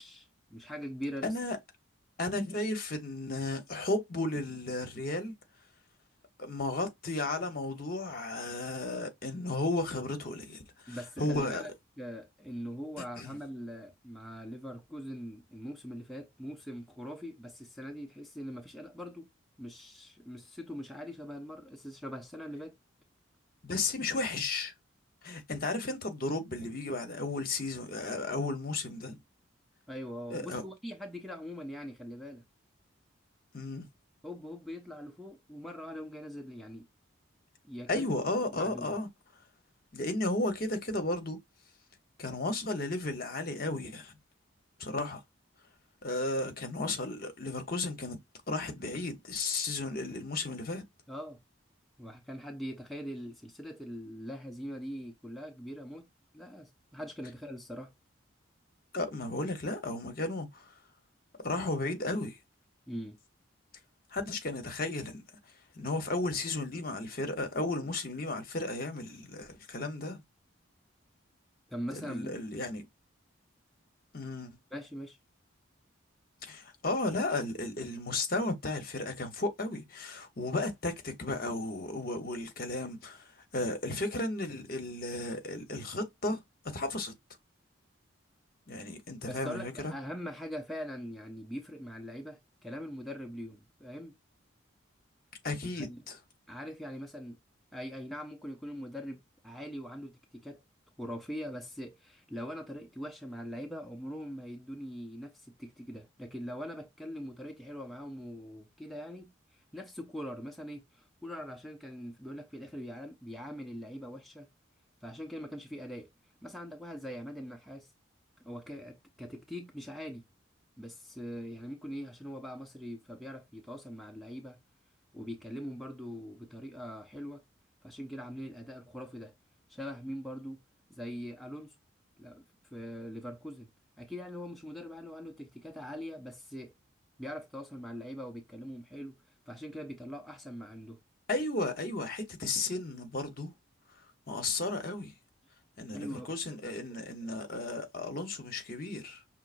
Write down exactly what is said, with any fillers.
مش حاجة كبيرة لسه. انا انا شايف ان حبه للريال مغطي على موضوع آه، ان هو خبرته قليله. بس خلي هو بالك آه، انه هو عمل آه، مع ليفركوزن الموسم اللي فات موسم خرافي، بس السنة دي تحس ان مفيش اداء برضو. مش مش صيته مش عالي شبه المرة شبه السنة اللي فاتت. بس مش وحش. انت عارف انت الدروب اللي بيجي بعد اول سيزون، آه، اول موسم ده. ايوه بص، آه، هو اي حد كده عموما يعني، خلي بالك. مم. هوب هوب يطلع لفوق ومرة واحدة يقوم جاي نازل يعني، يكاد ايوه، اه يطلع اه اه لان هو كده كده برضو كان وصل لليفل عالي قوي يعني، بصراحه. آه كان وصل ليفركوزن، كانت راحت بعيد السيزون الموسم اللي فات. اه. وكان حد يتخيل سلسلة اللا هزيمة دي كلها كبيرة موت؟ لا، محدش كان يتخيل الصراحة. اه ما بقولك، لا هما كانوا راحوا بعيد قوي. امم. محدش كان يتخيل ان ان هو في اول سيزون ليه مع الفرقه، اول موسم ليه مع الفرقه يعمل الكلام ده. كان ال مثلا. ال يعني مم. ماشي ماشي. اه لا، ال- ال- المستوى بتاع الفرقه كان فوق قوي. وبقى التكتيك بقى و- و- والكلام. آه الفكره ان ال ال ال الخطه اتحفظت. يعني انت بس فاهم اقول لك الفكره. اهم حاجة فعلا يعني بيفرق مع اللعيبة كلام المدرب ليهم، فاهم؟ يعني اكيد. عارف يعني مثلا، اي اي نعم ممكن يكون المدرب عالي وعنده تكتيكات خرافية، بس لو انا طريقتي وحشة مع اللعيبة عمرهم ما هيدوني نفس التكتيك ده. لكن لو انا بتكلم وطريقتي حلوة معاهم وكده يعني، نفس كولر مثلا ايه. كولر عشان كان بيقول لك في الاخر بيعامل, بيعامل اللعيبة وحشة، فعشان كده ما كانش فيه اداء. مثلا عندك واحد زي عماد النحاس، هو ك- كتكتيك مش عالي، بس آه، يعني ممكن ايه عشان هو بقى مصري فبيعرف يتواصل مع اللعيبة وبيكلمهم برضو بطريقة حلوة، فعشان كده عاملين الأداء الخرافي ده. شبه مين برضو؟ زي ألونسو، لا، في ليفركوزن. أكيد يعني هو مش مدرب عالي وعنده تكتيكات عالية، بس بيعرف يتواصل مع اللعيبة وبيتكلمهم حلو، فعشان كده بيطلعوا أحسن ما عنده. ايوه ايوه، حته السن برضو مؤثره قوي. ان أيوه. ليفركوزن، ان ان آه الونسو مش كبير.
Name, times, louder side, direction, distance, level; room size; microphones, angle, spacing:
voice 1, 0.0-1.4 10.9-11.7 12.0-19.3 19.6-22.8 29.9-32.4 34.2-36.9 37.6-38.1 38.6-38.9 51.1-51.4 52.0-56.1 56.3-57.9 62.9-63.2 71.7-72.3 74.7-75.2 89.2-94.1 95.8-96.0 96.5-97.4 97.7-100.6 101.0-114.5 115.0-116.1 116.4-117.9 118.4-120.2 120.8-124.6 125.1-127.4 127.8-129.3 129.7-130.6 130.9-131.7 132.2-132.4 132.7-133.7 134.0-136.7 137.2-141.0 145.9-146.3 146.9-147.0 147.6-147.7, equal, ahead, 0.4 m, -42 dB
voice 2, 1.2-1.6 2.2-5.3 6.4-11.6 13.2-13.4 23.6-24.7 25.2-29.2 30.3-30.6 33.5-33.9 37.9-39.1 39.9-41.4 42.2-44.2 44.8-45.2 46.0-48.2 48.5-50.8 58.9-60.7 61.4-62.4 64.1-65.2 65.7-70.2 71.9-72.8 74.1-74.6 76.4-87.1 88.7-89.9 95.4-96.2 141.3-143.5 144.3-145.1 145.8-149.2, left 2 dB, 45° left, 1.0 m, -34 dB
5.6 x 2.9 x 2.5 m
head